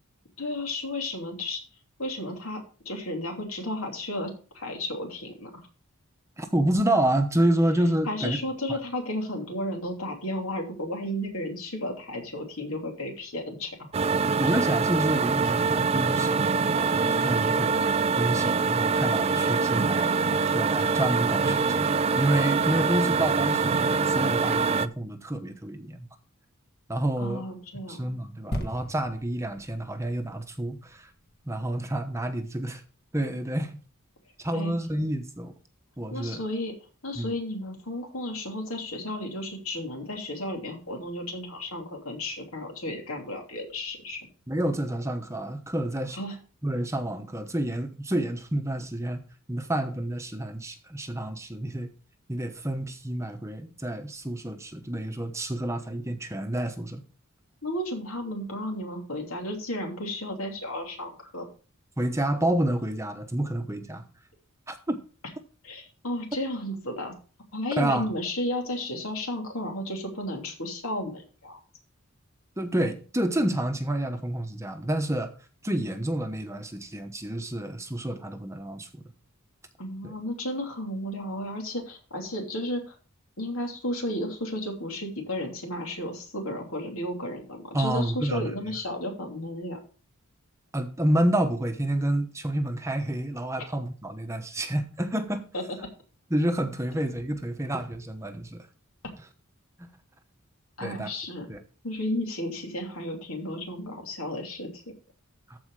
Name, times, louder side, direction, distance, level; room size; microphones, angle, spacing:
voice 1, 0.4-1.6 2.0-5.6 8.1-13.9 27.2-28.0 34.5-34.7 36.1-36.7 37.0-44.2 46.1-46.3 57.6-61.5 65.6-67.1 67.5-71.6 79.8-82.9 83.4-89.8 95.5-95.6 100.8-101.5 101.8-104.8, left 1 dB, 80° left, 3.0 m, -33 dB
voice 2, 6.4-8.4 8.7-8.8 14.4-17.8 18.2-20.1 20.5-26.1 26.9-27.5 27.9-31.1 31.5-32.8 33.1-33.8 34.4-35.5 36.0-36.4 37.2-37.3 44.5-46.2 46.6-49.2 49.5-51.9 52.3-57.0 62.0-64.0 64.7-65.0 67.8-68.1 72.6-75.3 75.6-79.0 80.0-80.1 87.7-88.5 90.7-95.5 96.3-98.7 99.8-99.9 100.8-101.1 101.5-101.6 105.5-105.6, right 1 dB, 15° right, 1.0 m, -29 dB
sound 1, 13.9-24.9, right 5 dB, 30° right, 0.4 m, -24 dB
sound 2, 28.5-32.1 32.7-32.8, equal, 50° left, 1.7 m, -38 dB
14.0 x 4.9 x 4.8 m
head